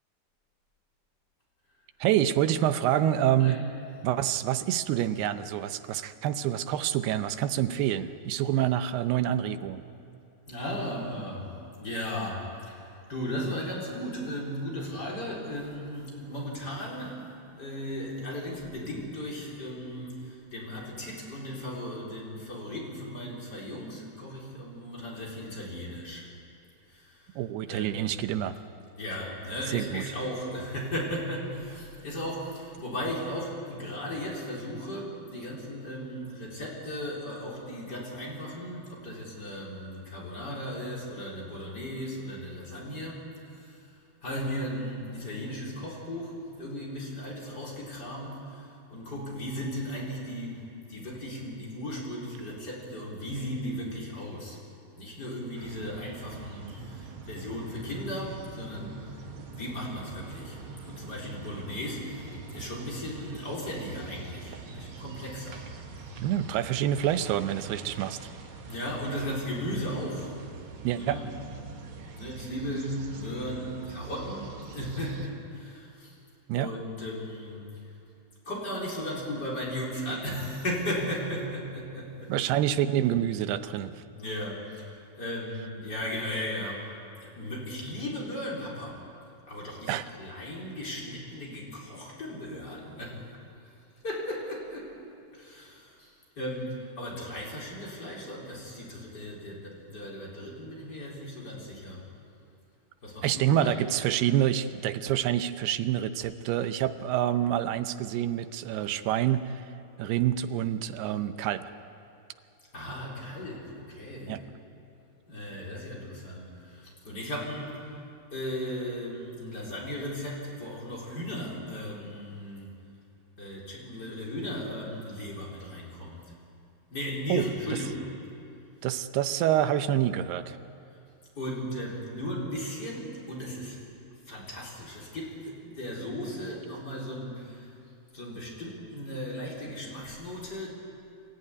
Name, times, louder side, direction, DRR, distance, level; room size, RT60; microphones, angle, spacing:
voice 1, 2.0-3.6 4.0-9.8 27.4-28.6 29.7-30.1 66.2-68.3 70.8-71.2 76.5-76.7 82.3-84.0 89.9-90.1 103.2-109.7 110.0-111.7 114.3-114.4 127.3-127.5 128.8-130.6, right 11 dB, 90° right, 11 dB, 2.8 m, -27 dB
voice 2, 3.4-3.7 10.5-17.2 17.6-26.3 26.9-27.4 27.7-28.4 29.0-43.3 43.5-43.9 44.2-50.6 50.9-54.6 55.0-59.1 59.5-60.6 60.8-65.6 68.6-70.3 70.9-71.3 72.2-76.2 76.5-77.9 78.5-82.3 84.1-86.9 87.2-89.0 89.5-93.2 94.0-95.0 95.3-102.0 103.0-103.9 112.7-114.4 115.3-117.9 118.3-122.7 123.4-126.3 126.9-128.0 131.4-133.8 134.3-137.7 138.1-140.7, equal, 25° left, -4 dB, 4.4 m, -36 dB
sound 1, 55.5-75.3, right 4 dB, 55° right, 1.5 m, -44 dB
26.0 x 14.5 x 9.6 m, 2.7 s
omnidirectional pair, 4.5 m